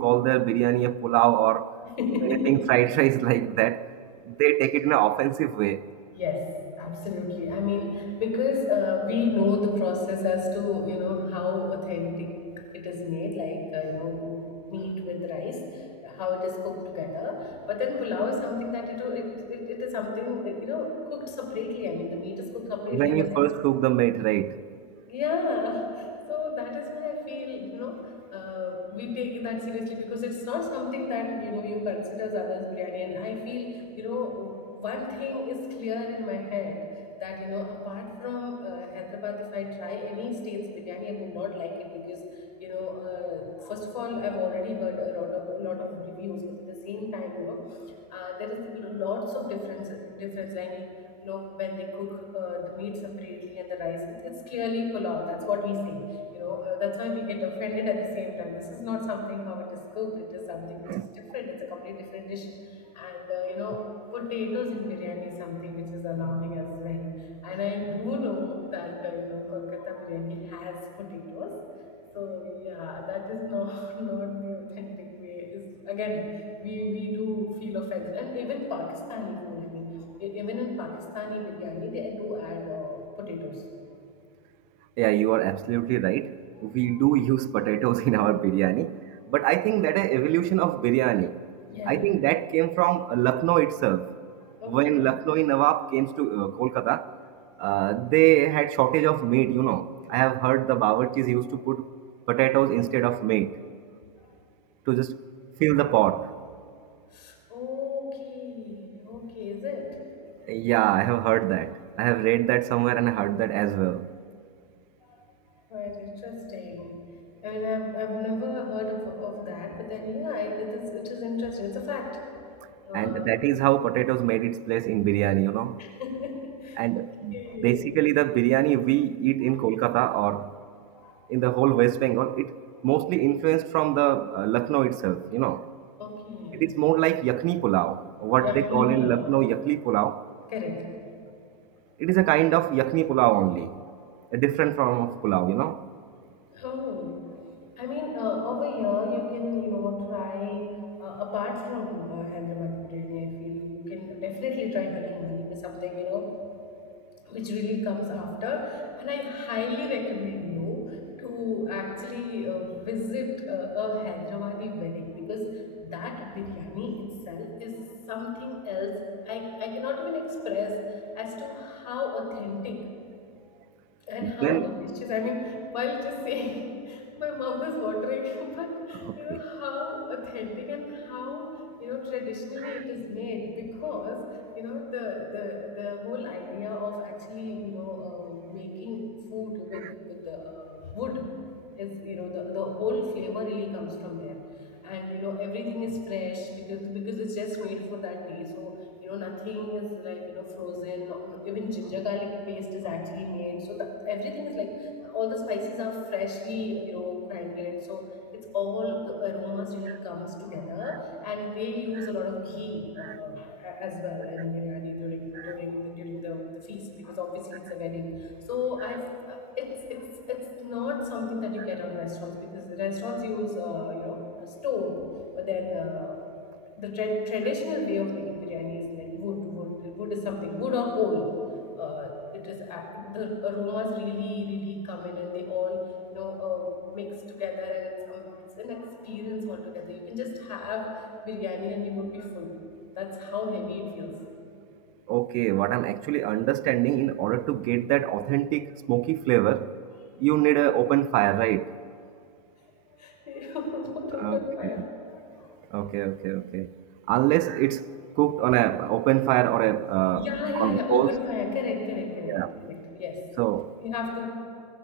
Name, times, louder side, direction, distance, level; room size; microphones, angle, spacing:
voice 1, 0.0-1.7 2.2-3.9 4.3-5.9 22.9-24.6 60.9-61.1 85.0-89.0 89.3-91.4 91.9-94.1 94.7-97.1 97.6-101.9 102.3-103.6 104.9-105.2 105.6-106.3 110.5-114.1 122.9-125.8 126.8-130.5 131.3-132.6 132.8-135.7 136.5-140.2 142.0-143.7 144.3-145.8 174.2-174.7 179.1-179.4 182.6-182.8 213.0-213.1 215.4-215.5 245.1-249.7 250.2-251.7 254.2-254.4 255.7-256.7 257.1-260.3 260.5-261.1 262.2-262.5 263.4-263.7, right 17 dB, 40° right, 0.7 m, -24 dB
voice 2, 2.0-2.7 6.1-23.4 25.1-63.9 64.1-71.6 72.1-83.6 86.8-87.0 91.7-92.1 94.6-95.1 107.1-110.0 115.0-115.2 115.7-116.9 117.4-122.2 122.8-123.4 125.8-127.1 127.3-127.9 129.5-129.6 130.9-131.2 136.0-136.7 138.4-139.3 140.5-140.9 144.0-144.1 146.5-147.4 147.8-156.3 157.3-169.0 169.2-172.9 174.1-191.3 191.8-194.4 194.8-225.0 225.4-226.2 226.8-231.3 231.7-242.5 243.0-244.2 252.9-254.9 255.4-255.5 260.1-263.3 263.8-264.3, left 4 dB, 70° left, 5.9 m, -32 dB
23.5 x 23.5 x 7.0 m
hypercardioid pair, 120°, 21 cm